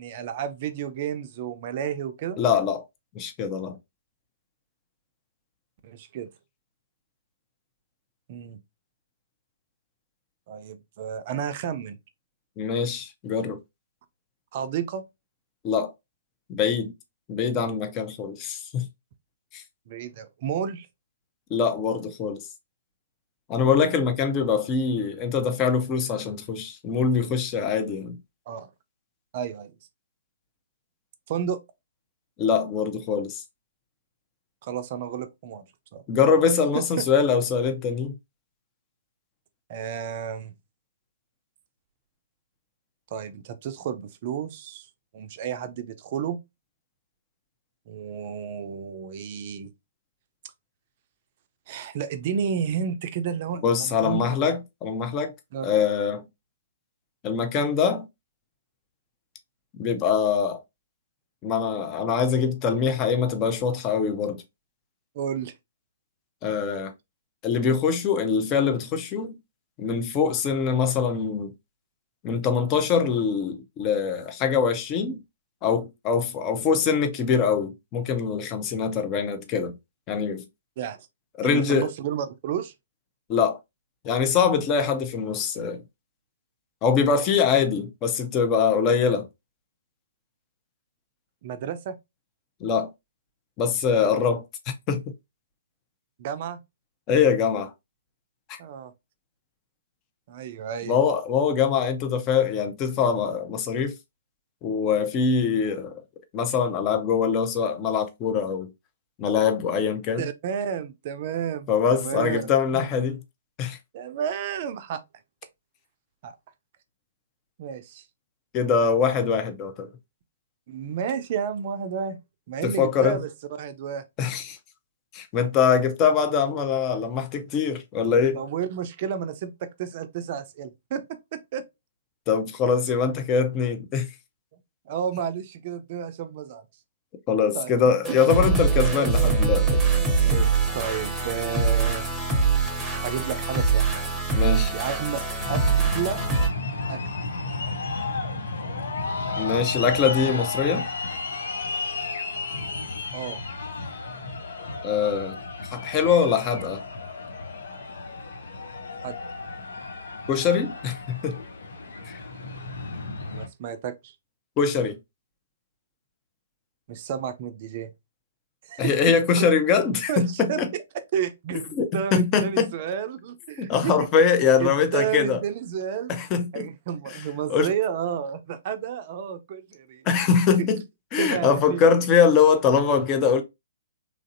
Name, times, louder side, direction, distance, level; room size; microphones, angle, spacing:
voice 1, 0.0-2.4 5.8-6.3 8.3-8.6 10.5-12.0 14.5-15.0 19.9-20.9 28.5-28.7 29.3-29.7 31.3-31.6 34.6-35.7 35.9-36.0 36.7-37.1 39.7-40.5 43.1-44.9 45.1-46.4 47.9-49.7 51.7-54.2 55.5-55.7 65.1-65.5 80.8-81.0 81.4-82.7 91.4-92.0 96.2-96.6 98.6-98.9 100.3-101.0 110.2-112.4 112.7-112.9 113.9-115.0 116.2-116.3 117.6-118.0 120.7-122.2 122.5-123.3 123.6-124.0 125.7-125.8 128.3-131.6 134.9-136.6 137.5-137.7 138.1-138.4 139.0-139.1 139.7-142.1 143.0-144.0 144.7-145.6 145.9-146.2 146.9-147.0 153.1-153.4 159.0-159.2 163.3-164.1 166.9-167.9 168.7-169.4 170.1-170.6 171.1-174.1 174.6-176.1 176.5-180.1 180.6-180.7 181.2-181.8, right 8 dB, 45° right, 0.4 m, -31 dB
voice 2, 2.4-2.8 3.1-3.7 12.6-13.6 15.6-15.9 16.5-16.9 17.3-18.9 19.5-19.6 21.5-22.4 23.5-28.2 32.4-33.4 36.1-38.1 53.6-55.3 55.6-56.2 57.2-58.0 59.7-60.6 61.4-64.4 66.4-66.9 67.4-69.4 69.8-71.5 72.2-75.2 75.6-79.8 80.1-80.4 81.4-81.9 83.3-83.6 84.0-85.8 86.8-89.3 92.6-92.9 93.6-94.4 94.9-95.0 97.1-97.7 98.5-98.6 100.9-103.9 104.6-106.0 106.3-108.7 109.2-110.3 111.7-113.2 113.6-113.8 118.5-119.9 122.6-123.2 124.2-124.6 125.1-128.4 132.3-134.1 137.3-139.7 144.3-144.7 149.4-150.8 154.8-155.4 155.7-156.8 160.3-161.4 162.1-162.2 164.6-165.0 168.8-170.7 171.7-172.7 173.6-175.4 176.1-176.7 177.5-177.7 180.1-180.8 181.1-183.4, left 6 dB, 30° left, 0.6 m, -23 dB
Happy Dance Groove Short Song, 138.0-146.5, right 4 dB, 10° right, 0.8 m, -23 dB
sound 1, 145.4-163.5, left 3 dB, 70° left, 0.6 m, -33 dB
3.1 x 2.5 x 2.5 m
figure-of-eight pair, 125°, 0 cm